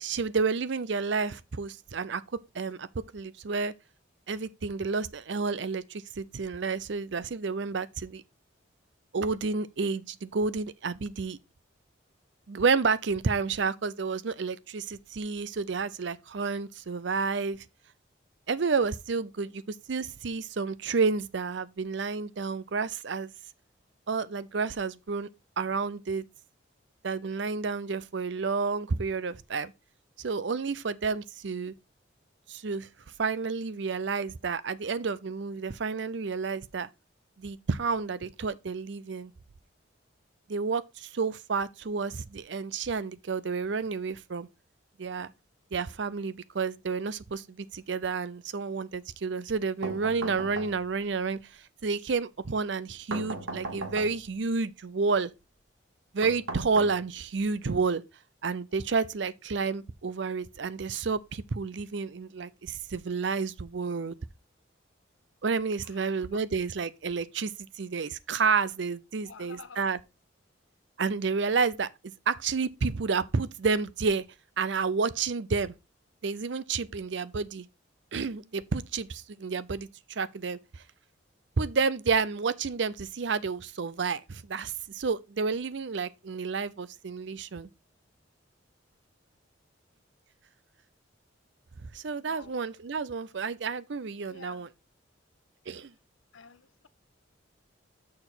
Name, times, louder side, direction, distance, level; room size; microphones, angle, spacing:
voice 1, 0.0-2.2 2.5-2.9 3.1-3.7 4.3-8.2 9.1-11.4 12.5-17.6 18.5-23.3 24.1-25.3 25.6-26.2 27.0-29.7 30.2-31.7 32.5-32.9 33.2-36.9 37.4-39.3 40.5-44.5 45.0-45.3 45.7-51.4 51.8-55.3 56.1-58.0 58.4-64.1 65.4-70.0 71.0-71.9 72.3-74.2 74.6-75.7 76.2-77.7 78.1-80.6 81.6-87.7 91.9-94.7 95.7-95.9, right 4 dB, 65° right, 0.5 m, -30 dB
sound 1, 49.8-51.1 53.1-54.4 56.2-57.4, right 2 dB, 90° right, 1.2 m, -38 dB
voice 2, 65.8-66.4 69.1-69.9 92.2-92.5 94.3-94.7 96.3-96.9, left 5 dB, 85° left, 0.8 m, -50 dB
6.9 x 6.4 x 3.9 m
head